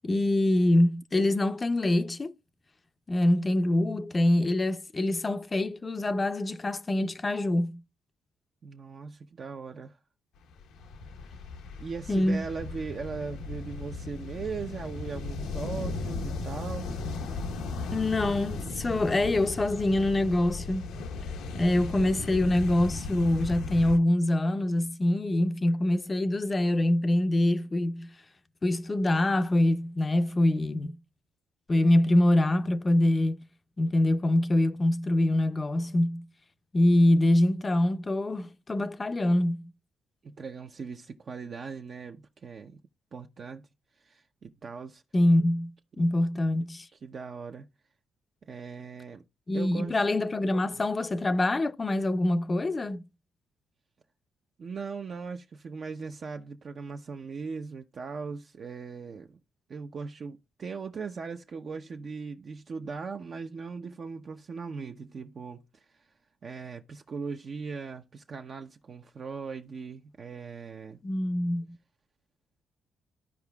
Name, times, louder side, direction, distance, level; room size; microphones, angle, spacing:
voice 1, 0.0-2.3 3.1-7.8 12.1-12.4 17.9-20.9 21.5-28.1 28.6-31.0 31.7-33.4 33.8-36.2 36.7-39.7 45.1-45.7 46.0-46.9 49.5-53.0 71.0-71.6, left 1 dB, 25° left, 0.6 m, -25 dB
voice 2, 8.6-10.0 11.3-11.4 11.8-17.0 40.2-42.8 43.1-43.7 43.9-45.0 46.0-46.1 46.6-47.7 48.5-49.2 49.5-50.0 50.7-50.8 54.6-59.4 59.7-71.0, right 5 dB, 50° right, 0.7 m, -39 dB
sound 1, 10.5-24.0, left 3 dB, 85° left, 1.1 m, -36 dB
14.5 x 4.9 x 2.3 m
cardioid pair, 90°, 0 cm